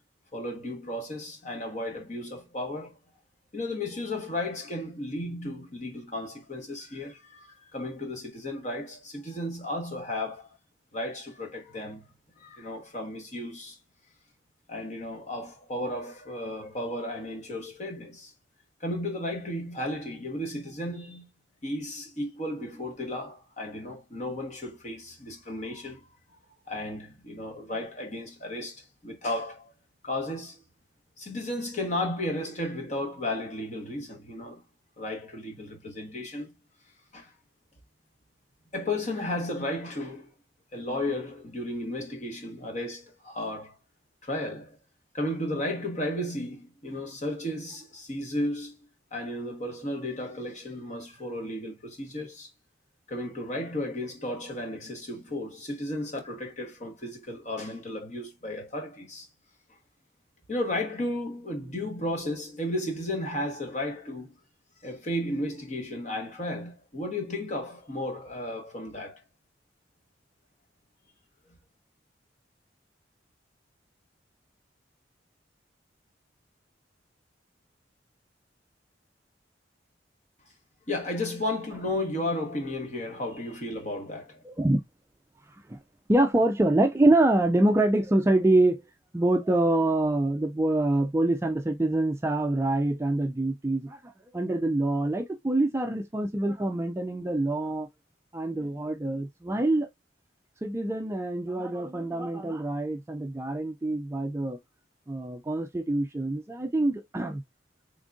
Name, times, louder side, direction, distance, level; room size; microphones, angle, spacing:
voice 1, 0.3-3.0 3.5-10.6 10.9-12.0 12.4-13.8 14.7-18.3 18.8-21.3 21.6-26.1 26.7-29.7 30.0-30.6 31.2-34.6 35.0-36.5 37.1-37.3 38.7-40.3 40.7-43.8 44.2-44.8 45.1-48.8 49.1-52.5 53.1-59.3 60.5-64.3 64.8-69.2 80.9-84.4, left 1 dB, 40° left, 1.2 m, -34 dB
voice 2, 84.5-84.8 85.7-85.8 86.1-88.8 89.1-94.0 94.3-97.9 98.3-99.9 100.6-104.6 105.1-107.4, right 2 dB, 15° right, 0.3 m, -25 dB
3.7 x 3.5 x 2.5 m
head